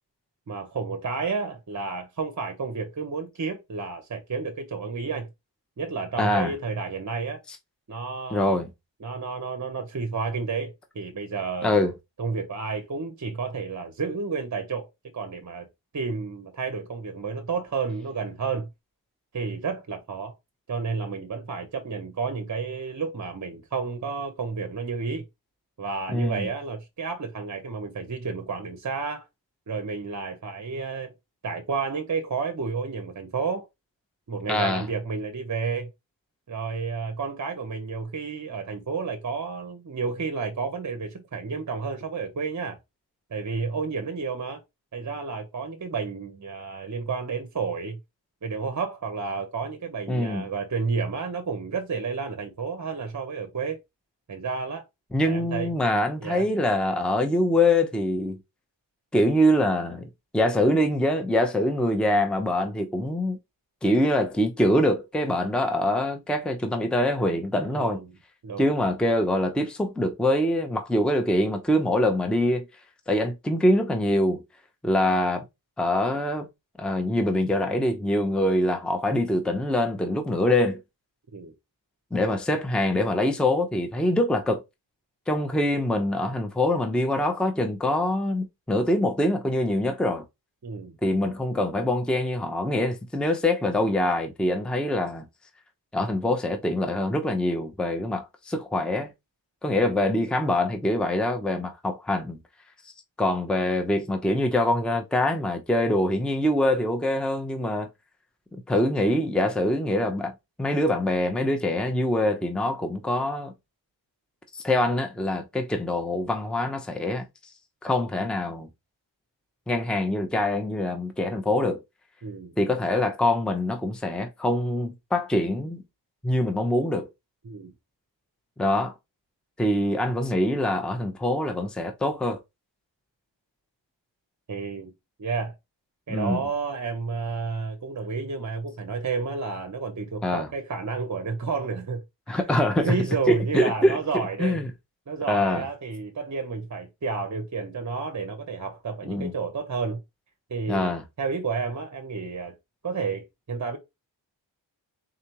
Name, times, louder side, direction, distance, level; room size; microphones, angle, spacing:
voice 1, 0.5-5.3 5.8-7.4 7.9-8.6 9.0-11.8 12.2-14.9 15.1-15.7 15.9-18.7 19.3-20.3 20.7-25.2 25.8-29.3 29.7-31.1 31.4-33.7 34.3-35.9 36.5-42.8 43.3-44.6 44.9-48.0 48.4-53.8 54.3-54.8 55.2-55.7 56.2-56.5 67.7-68.1 68.4-68.7 81.3-81.5 90.6-91.0 122.2-122.6 127.4-127.7 134.5-134.9 135.2-135.5 136.1-142.4 142.8-144.6 145.1-150.0 150.5-152.5 152.8-153.8, right 5 dB, 40° right, 0.7 m, -31 dB
voice 2, 6.2-6.5 8.3-8.7 11.6-11.9 26.1-26.5 34.5-34.8 50.1-50.4 55.1-58.4 59.1-63.4 63.8-68.0 68.6-72.6 73.1-74.4 74.8-75.4 75.8-76.5 76.8-80.8 82.1-84.6 85.3-90.2 91.0-95.2 95.9-99.1 99.6-102.4 103.2-107.9 108.5-110.3 110.6-113.5 114.5-117.3 117.8-118.7 119.7-121.8 122.6-125.8 126.2-127.1 128.6-128.9 129.6-132.4 136.1-136.4 140.2-140.5 142.3-142.9 143.3-144.0 144.4-144.7 145.3-145.6 149.0-149.3 150.7-151.0, left 1 dB, ahead, 0.6 m, -24 dB
3.8 x 3.3 x 2.8 m
wide cardioid pair, 75°, 45 cm